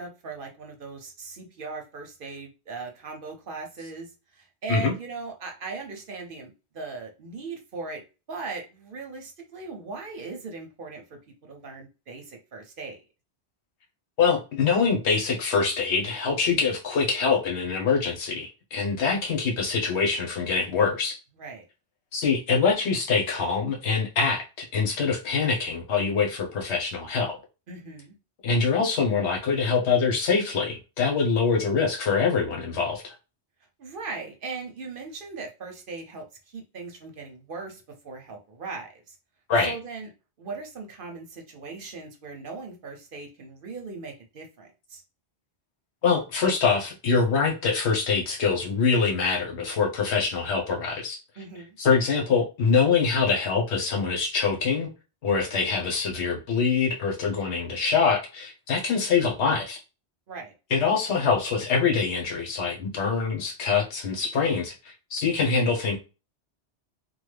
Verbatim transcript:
up for like one of those C P R first aid uh, combo classes, and Mhm. you know I, I understand the the need for it, but realistically, why is it important for people to learn basic first aid? Well, knowing basic first aid helps you give quick help in an emergency, and that can keep a situation from getting worse. Right. See, it lets you stay calm and act instead of panicking while you wait for professional help. Hmm. And you're also more likely to help others safely. That would lower the risk for everyone involved. Right. And you mentioned that first aid helps keep things from getting worse before help arrives. So Right. then, what are some common situations where knowing first aid can really make a difference? Well, first off, you're right that first aid skills really matter before professional help arrives. Hmm. For example, knowing how to help if someone is choking, or if they have a severe bleed, or if they're going into shock, that can save a life. Right. It also helps with everyday injuries like burns, cuts, and sprains, so you can handle things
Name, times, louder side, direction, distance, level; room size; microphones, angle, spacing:
voice 1, 0.0-8.0 8.3-13.0 21.4-21.6 27.7-28.1 33.8-39.2 39.6-40.1 40.4-45.0 51.4-51.8 60.3-60.5, right 4 dB, 55° right, 0.8 m, -39 dB
voice 2, 14.2-21.2 22.1-27.4 28.4-33.1 39.5-39.7 46.0-51.2 51.8-54.9 55.2-59.8 60.7-66.0, left 5 dB, 75° left, 1.1 m, -24 dB
3.1 x 2.2 x 3.2 m
omnidirectional pair, 1.1 m